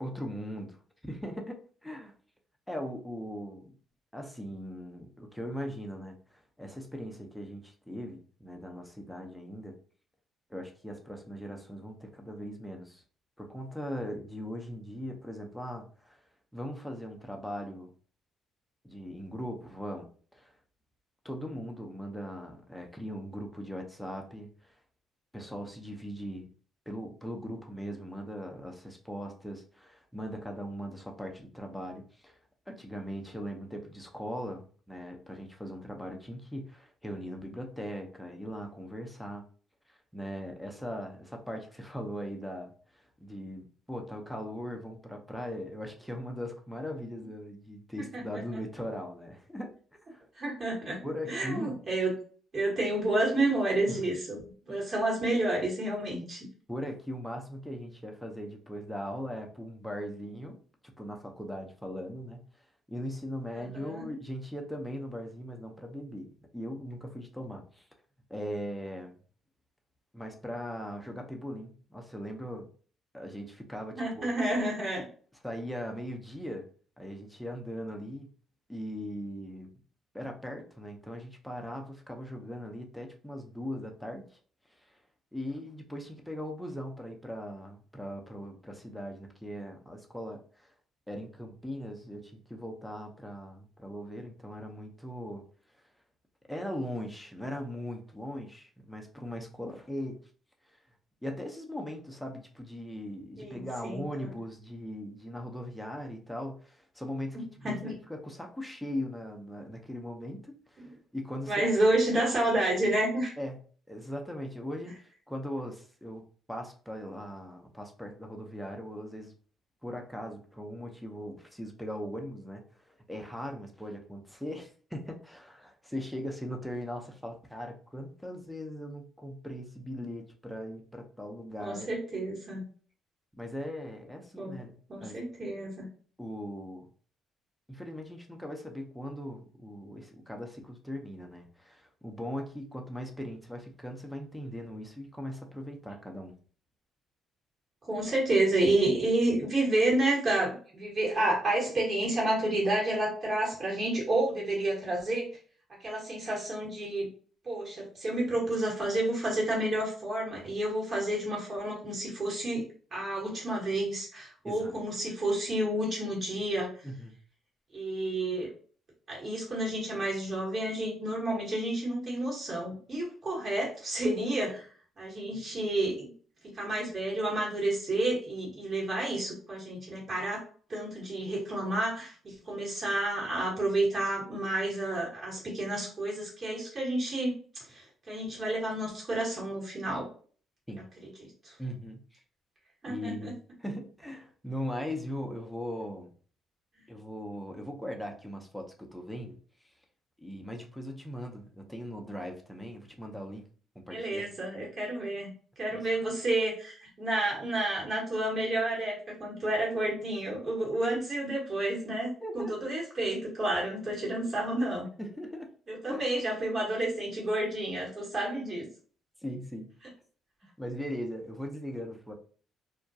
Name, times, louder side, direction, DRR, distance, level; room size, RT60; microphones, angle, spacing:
voice 1, 0.0-0.8 1.0-2.1 2.7-3.8 4.1-9.8 10.5-13.0 13.4-16.2 16.5-17.9 18.8-20.5 21.2-24.7 25.3-26.5 26.9-32.4 32.7-39.4 39.9-49.7 50.1-50.2 51.0-51.8 53.9-54.0 54.7-54.8 56.7-60.6 60.8-62.4 62.9-67.9 68.3-69.1 70.1-72.7 73.1-74.3 75.4-76.7 77.0-78.3 78.7-79.7 80.1-84.4 84.8-85.0 85.3-90.7 91.1-95.4 96.5-100.2 101.2-111.6 113.4-113.6 113.9-119.3 119.8-131.9 133.3-135.2 136.2-136.9 137.7-146.3 164.4-164.7 166.8-167.1 190.7-190.8 191.6-192.2 192.9-196.1 196.9-199.7 200.2-203.5 203.8-204.3 205.7-205.9 212.2-212.7 215.0-215.5 215.9-216.1 219.2-219.7 220.6-222.1, equal, 5° left, 2 dB, 0.6 m, -39 dB
voice 2, 50.4-52.1 52.5-54.4 54.7-56.5 63.6-64.0 74.0-75.1 103.4-104.4 107.3-107.9 110.8-110.9 111.5-113.4 131.6-132.6 134.4-134.6 134.9-135.9 147.8-155.3 155.8-157.1 157.4-162.6 162.9-166.7 167.7-168.5 169.1-174.7 175.0-176.1 176.4-180.4 180.7-190.1 191.4-191.5 192.8-193.3 203.9-214.9 215.7-218.7, right 1 dB, 45° right, -3 dB, 1.3 m, -30 dB
2.3 x 2.2 x 2.6 m, 0.44 s
supercardioid pair, 60°, 0 cm